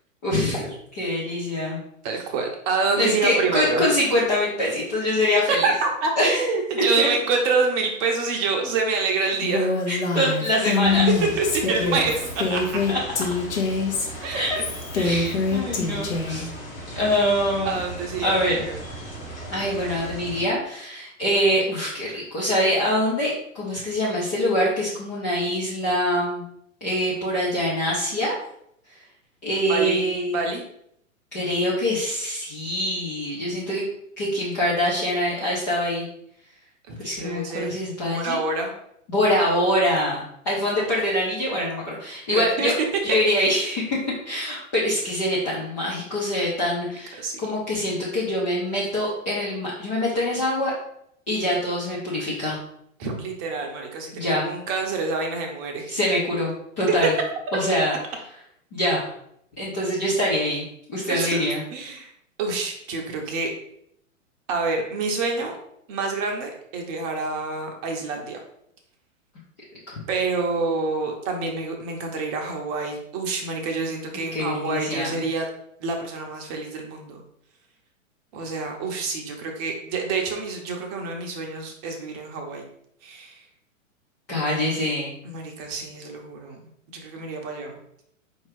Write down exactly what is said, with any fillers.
Uf, qué delicia. Tal cual. ¿A dónde Es iría que con, con primero? cincuenta mil pesitos yo sería feliz. Yo me encuentro dos mil pesos y yo se me alegra el día. Your life La semana. Sí, ends with el your mes. favorite D J's favorite Ay, no. D J. ¿A Um, dónde se iría a ver. primero? Ay, bueno, ¿a dónde me iría? Eh, uf, qué rico. ¿Sabe a dónde? ¿Cómo es que se llama este lugar? Que es como una isla eh, por allá en Asia. Bali, Eh, Bali. Creo que sí. Yo siento que, que Kim Kardashian ha, ha estado ahí. Pero es Pues que no me debe acuerdo si ser es como una Bali. hora. Bora Bora. Ahí fue donde perder el anillo. Bueno, no me acuerdo. Igual yo, yo iría ahí. Pero es que se ve tan mágico, se ve tan Casi. como que siento que yo me meto en el mar. Yo me meto en esa agua y ya todo se me purifica. Literal, marica, si te coge Ya. un cáncer, esa vaina se muere. Se me curó. Total. O sea, ya. Entonces yo estaría ahí. Usted no iría. Uy, yo creo que, a ver, mi sueño más grande es viajar a, a Islandia. Qué rico. Pero también me, me encantaría ir a Hawái. Uy, marica, yo siento que en Qué Hawái yo delicia. sería la persona más feliz del mundo. O sea, uff, sí, yo creo que, de, de hecho, mis- yo creo que uno de mis sueños es vivir en Hawái. Cállese. Marica, sí, se lo juro. Yo creo que me iría para allá.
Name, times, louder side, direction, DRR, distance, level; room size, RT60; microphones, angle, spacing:
voice 1, 0.2-1.8 3.0-5.7 6.2-6.4 7.0-7.1 9.9-11.1 11.7-11.8 12.9-13.0 14.3-14.6 14.9-16.5 16.9-17.8 18.2-18.6 19.5-26.4 26.8-28.3 29.4-30.4 31.3-33.9 34.2-36.1 37.0-38.4 39.1-42.7 43.0-44.0 44.2-50.7 51.3-52.6 54.1-54.4 55.9-56.5 56.8-57.1 57.5-57.9 58.7-59.1 59.6-60.6 60.9-61.6 69.9-70.0 74.3-75.2 84.3-85.1, left 1 dB, 15° left, -7 dB, 0.3 m, -24 dB
voice 2, 2.0-3.8 5.5-9.8 11.4-12.6 14.2-14.4 17.6-18.7 29.7-30.1 30.3-30.6 36.9-37.7 38.0-38.7 40.7-40.8 42.3-42.7 47.2-47.5 53.0-56.0 61.1-61.4 61.7-62.1 62.4-63.5 64.5-65.6 65.9-68.4 70.1-75.4 75.8-77.2 78.3-82.6 83.0-83.4 85.2-86.6 86.9-87.8, right 4 dB, 30° right, 2 dB, 0.7 m, -27 dB
Female speech woman speaking, 9.4-16.5, left 4 dB, 55° left, 1.1 m, -25 dB
sound 1, 10.8-20.4, right 1 dB, 80° left, 1.6 m, -37 dB
4.7 x 2.8 x 3.0 m, 0.73 s
figure-of-eight pair, 105°, 40 cm